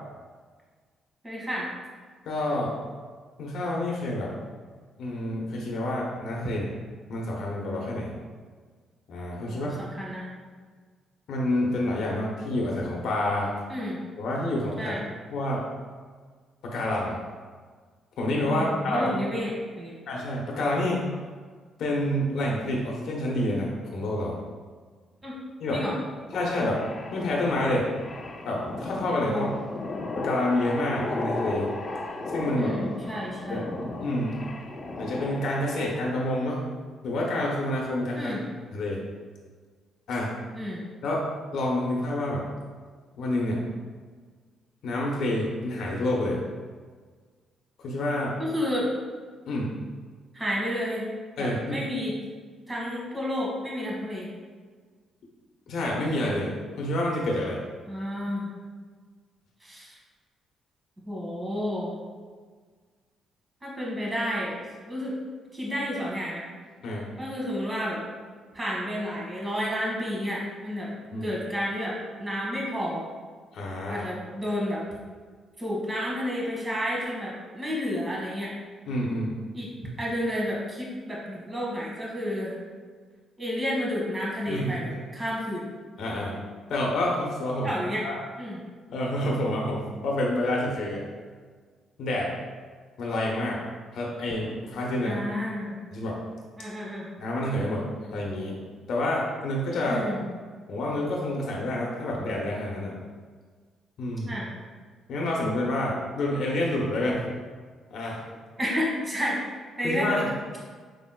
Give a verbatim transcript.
สวัสดีค่ะก็คุณข้าวนี่เคยแบบอืมเคยคิดไหมว่างานอดิเรกมันสำคัญกับเราแค่ไหนอ่าคุณโหคิดว่าสำคัญนะมันเป็นหลายอย่างเนาะที่อยู่อาศัยของปลาอืมหรือว่าที่อยู่ของใช่แต่พวกปะการังผมได้ยินมาว่าปะการังระบบนิเวศอย่างงี้อ่าใช่ปะการังนี่เป็นแหล่งผลิตออกซิเจนชั้นดีเลยนะของโลกเราอืมที่แบบจริงเหรอใช่ใช่แบบไม่แพ้ต้นไม้เลยแบบเท่าๆกันเลยเพราะปะการังมีเยอะมากอยู่ในทะเลซึ่งมัน อืมใช่ใช่อืมอาจจะเป็นการเกษตรการประมงเนาะหรือว่าการคมนาคมการค้าอืมทะเลอ่ะอืมแล้วลองนึกภาพว่าแบบวันหนึ่งเนี่ยน้ำทะเลมันหายจากโลกเลยคุณคิดว่าก็คืออืมหายไปเลยเออแบบไม่มีทั้งทั่วโลกไม่มีทั้งทะเลใช่ไม่มีอะไรเลยคุณคิดว่ามันจะเกิดจากอะไรอ่าโหถ้าเป็นไปได้รู้สึกคิดได้อยู่สองอย่างนะเออก็คือสมมติว่าแบบผ่านไปหลายร้อยล้านปีเนี่ยมันแบบอืมเกิดการที่แบบน้ำไม่พออ่อาจจะาโดนแบบสูบน้ำทะเลไปใช้จนแบบไม่เหลืออะไรเงี้ย อืมอืมอีกอันหนึงเลยแบบคิดแบบหลุดโลกหน่อยก็คือเอเลี่ยนมาดูดน้ำทะเลไปแบบข้ามคืนอ่าอ่าแต่ว่าสำหรับผมนะเปล่าอย่างเงี้ยอืมเออผมว่าผมว่าเป็นไปได้สุดคือแดดมันแรงมากถ้าไอ้พระอาทิตย์อ่เนี่ยาจะแบบ อืมอืมอืมน้ำมันเหือหมดอะไรอย่างนี้แต่ว่ามนุษย์ก็จะอืมอืมผมว่ามนุษย์ก็คงอาศัยไม่ได้นะถ้าแบบแดดแรงขนาดนั้นอ่ะอืมอ่า งั้นเราสมมติกันว่าโดนเอเลี่ยนดูดแล้วกันอ่า ใช่อันนี้คุณคิดว่าน่าจะ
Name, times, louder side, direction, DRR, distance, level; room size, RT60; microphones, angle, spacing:
voice 1, 1.2-1.7 9.5-10.3 13.7-14.0 14.8-15.0 18.4-19.9 25.2-25.4 25.7-26.0 29.3-29.6 32.6-33.7 38.1-38.4 40.5-40.8 48.4-48.9 50.3-51.1 51.4-52.2 52.7-54.3 57.9-58.5 59.6-60.0 61.0-61.9 63.6-65.1 65.5-66.4 67.2-68.0 68.5-70.9 71.2-73.0 73.9-74.8 75.6-78.6 79.5-82.5 83.4-85.7 87.6-88.1 88.4-88.6 95.0-95.8 96.6-97.1 99.8-100.3 104.2-104.5 108.6-109.4 109.8-110.3, equal, 20° right, -4 dB, 1.4 m, -31 dB
voice 2, 2.3-2.7 3.4-4.3 5.0-6.7 7.1-8.1 9.1-9.7 11.3-13.6 14.2-14.9 15.3-15.6 16.6-17.2 18.2-19.1 20.1-21.1 21.8-24.4 25.6-25.8 26.3-26.8 27.1-27.9 28.4-29.5 30.2-31.7 32.3-32.7 33.5-33.7 34.0-34.4 35.0-36.6 37.0-38.3 38.7-39.0 40.1-40.3 41.0-41.3 41.5-42.4 43.2-43.6 44.8-46.4 47.8-48.3 49.4-49.8 51.4-51.8 55.7-56.5 56.8-57.6 66.8-67.1 71.1-71.3 73.5-74.1 78.9-79.4 84.5-84.8 86.0-86.4 86.7-88.2 88.9-91.1 92.0-92.3 93.0-93.6 93.9-95.2 95.9-96.2 97.2-98.6 98.9-100.1 100.7-103.0 104.0-104.3 105.1-107.2 107.9-108.2 109.8-110.3, left 1 dB, 75° left, -3 dB, 0.8 m, -28 dB
sound 1, 26.3-36.2, left 2 dB, 30° left, 0.5 m, -35 dB
4.8 x 3.8 x 2.2 m, 1.5 s
cardioid pair, 90°, 0 cm